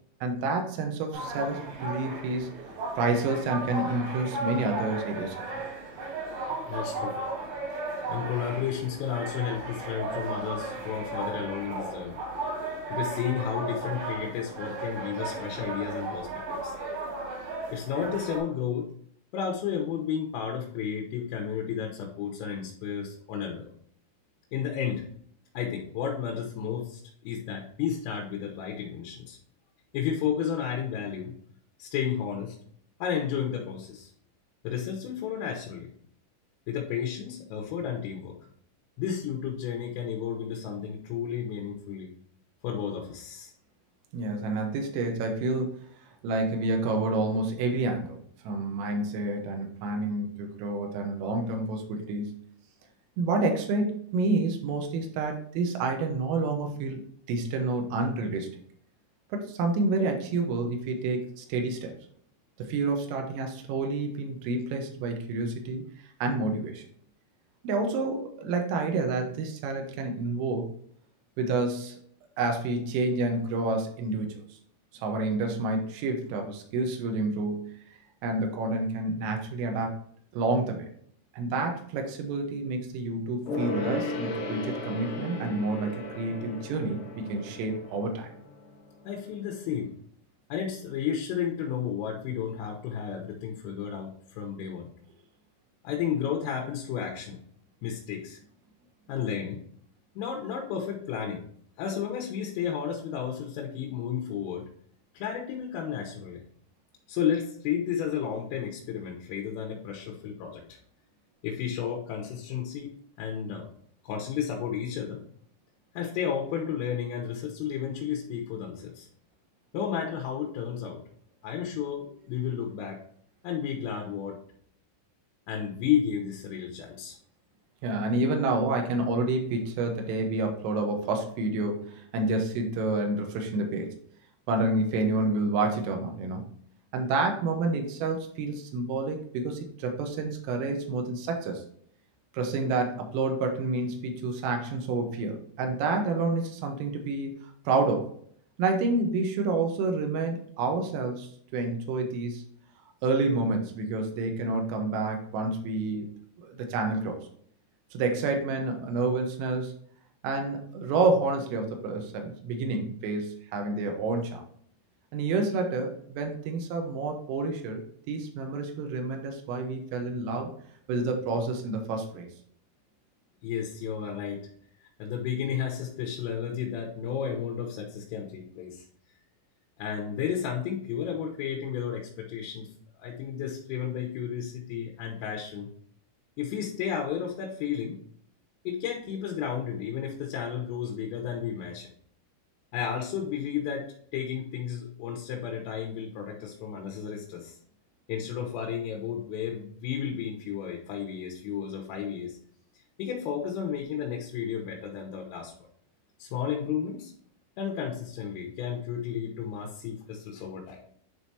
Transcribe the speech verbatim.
And that sense of self belief is priceless and can influence many other areas of life. That's true. And collaborations can also help to learn from others who are further along in this journey. Because seeing how different creators work can give us fresh ideas and perspectives. It's not just about growth, but also about being part of creative community that supports and inspires one another. In the end, I think what matters most is that we start with the right intentions. If we focus on adding value, staying honest, and enjoying the process, the results will follow naturally with the patience, effort, and teamwork. This YouTube journey can evolve into something truly meaningfully for both of us. Yes, and at this stage, I feel like we have covered almost every angle from mindset and planning to growth and long term possibilities. What excites me is most is that this idea no longer feel distant or unrealistic, but something very achievable if we take steady steps. The fear of starting has slowly been replaced by curiosity and motivation. They also like the idea that this challenge can involve with us as we change and grow as individuals. So our interests might shift, our skills will improve, and the content can naturally adapt along the way. And that flexibility makes the YouTube feel less like a rigid commitment and more like a creative journey we can shape over time. I feel the same. And it's reassuring to know what we don't have to have everything figured out from day one. I think growth happens through action, mistakes, and learning. Not not perfect planning. As long as we stay honest with ourselves and keep moving forward, clarity will come naturally. So let's treat this as a long-term experiment rather than a pressure-filled project. If we show consistency and uh, constantly support each other and stay open to learning, and results will eventually speak for themselves. No matter how it turns out, I am sure we will look back and be glad what and we gave this a real chance. Yeah, and even now I can already picture the day we upload our first video and just sit there and refreshing the page, wondering if anyone will watch it or not, you know. And that moment itself feels symbolic because it represents courage more than success. Pressing that upload button means we choose actions over fear, and that alone is something to be proud of. And I think we should also remind ourselves to enjoy these early moments because they cannot come back once we the channel grows. So the excitement, nervousness, and raw honesty of the person's beginning phase having their own charm. And years later, when things are more polished, these memories will remind us why we fell in love with the process in the first place. Yes, you are right. At the beginning has a special energy that no amount of success can replace. And there is something pure about creating without expectations. I think just driven by curiosity and passion. If we stay aware of that feeling, it can keep us grounded even if the channel grows bigger than we imagine. I also believe that taking things one step at a time will protect us from unnecessary stress. Instead of worrying about where we will be in few five years, few years or five years, we can focus on making the next video better than the last one. Small improvements and consistently can quickly lead to massive results over time.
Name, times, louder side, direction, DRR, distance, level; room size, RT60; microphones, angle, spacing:
voice 1, 0.2-2.5 3.0-5.6 44.1-45.8 46.2-48.2 48.5-52.4 53.2-57.0 57.3-58.5 59.3-61.9 62.7-65.8 66.2-66.8 67.6-70.7 71.4-72.0 72.4-74.4 75.0-79.9 80.3-80.9 81.3-87.1 87.3-88.3 127.8-133.9 134.5-136.4 136.9-141.6 142.3-147.3 147.7-148.1 148.6-152.4 153.0-157.2 157.9-159.7 160.2-164.4 165.1-167.8 168.1-170.5 170.9-172.3, right 3 dB, 90° right, 3 dB, 3.6 m, -29 dB
sound 1, 1.1-18.4, right 2 dB, 70° right, 4.7 m, -35 dB
voice 2, 6.7-7.2 8.1-12.2 12.9-16.8 17.7-18.9 19.3-23.7 24.5-25.1 25.6-29.4 29.9-31.4 31.8-32.6 33.0-34.1 34.6-35.9 36.7-38.4 39.0-42.1 42.6-43.5 89.1-89.9 90.5-94.9 95.9-97.4 97.8-98.4 99.1-99.6 100.2-101.5 101.8-104.7 105.2-106.4 107.1-110.8 111.4-113.7 114.0-115.3 116.0-119.1 119.7-121.0 121.4-123.0 123.4-124.4 125.5-127.2 173.4-174.5 174.8-178.9 179.8-182.7 183.0-185.7 186.4-188.0 188.7-191.9 192.7-197.6 198.1-202.4 203.0-205.5 206.2-207.1 207.6-210.8, left 8 dB, 85° left, 1 dB, 3.5 m, -32 dB
Gong, 83.5-89.4 89.6-89.7, left 2 dB, 65° left, 3.2 m, -36 dB
10.5 x 4.6 x 2.7 m, 0.62 s
omnidirectional pair, 5.8 m